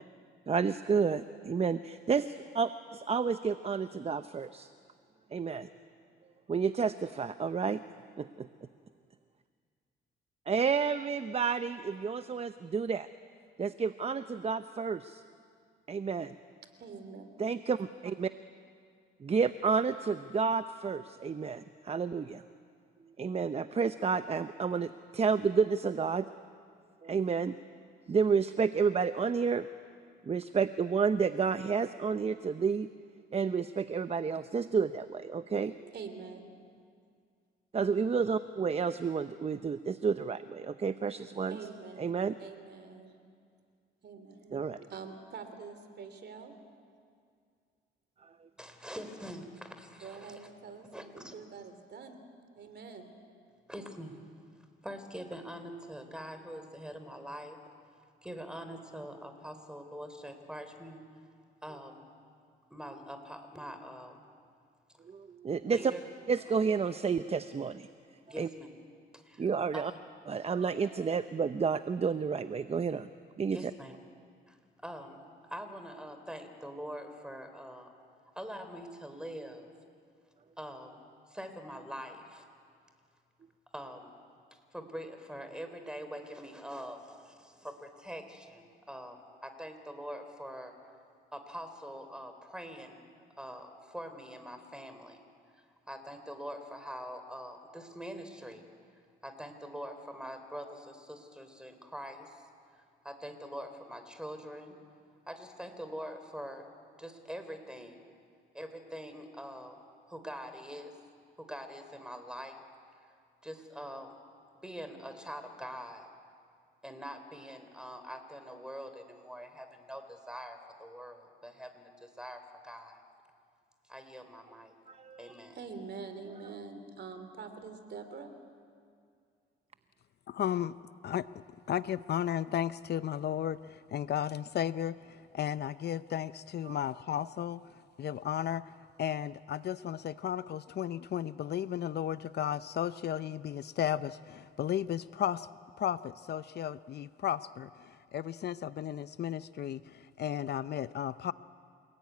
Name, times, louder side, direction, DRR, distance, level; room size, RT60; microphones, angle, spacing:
voice 1, 0.5-4.7 5.3-5.7 6.5-7.8 10.5-13.1 13.6-15.2 15.9-16.4 17.4-18.3 19.2-22.4 23.2-26.3 27.0-27.5 28.1-29.7 30.3-32.9 33.3-35.9 37.7-41.6 42.0-42.4 44.5-44.9 65.0-65.9 66.3-67.9 68.4-68.5 69.4-69.9 70.3-73.1 73.4-73.7 124.9-125.3 136.7-136.8, right 5 dB, 30° right, 12 dB, 0.7 m, -30 dB
voice 2, 16.8-17.4 35.9-36.5 41.5-43.2 44.0-44.5 44.9-46.6 50.0-52.2 52.5-53.1 125.5-128.3, right 5 dB, 55° right, 8 dB, 3.2 m, -45 dB
voice 3, 48.6-50.5 50.9-51.3 53.7-54.2 54.8-57.6 58.2-61.0 61.6-62.1 62.7-64.2 65.7-66.0 68.3-68.7 69.1-69.5 69.7-70.0 73.5-73.9 74.5-74.6 74.8-77.9 78.4-79.7 80.6-80.9 81.3-82.4 83.7-84.2 84.7-88.6 88.9-90.7 91.3-93.0 93.4-95.2 95.5-98.6 99.2-102.5 103.0-104.8 105.3-106.7 107.0-108.0 108.5-109.8 110.1-110.9 111.4-112.6 113.4-114.1 114.6-116.1 116.8-123.0 123.9-124.7 125.2-125.6, equal, 5° right, 7 dB, 4.0 m, -44 dB
voice 4, 130.3-130.7 131.0-131.3 131.7-137.6 138.0-138.7 139.0-145.5 145.8-151.3, left 10 dB, 55° left, 15 dB, 0.6 m, -34 dB
29.0 x 19.0 x 9.6 m, 2.2 s
cardioid pair, 90°, 20 cm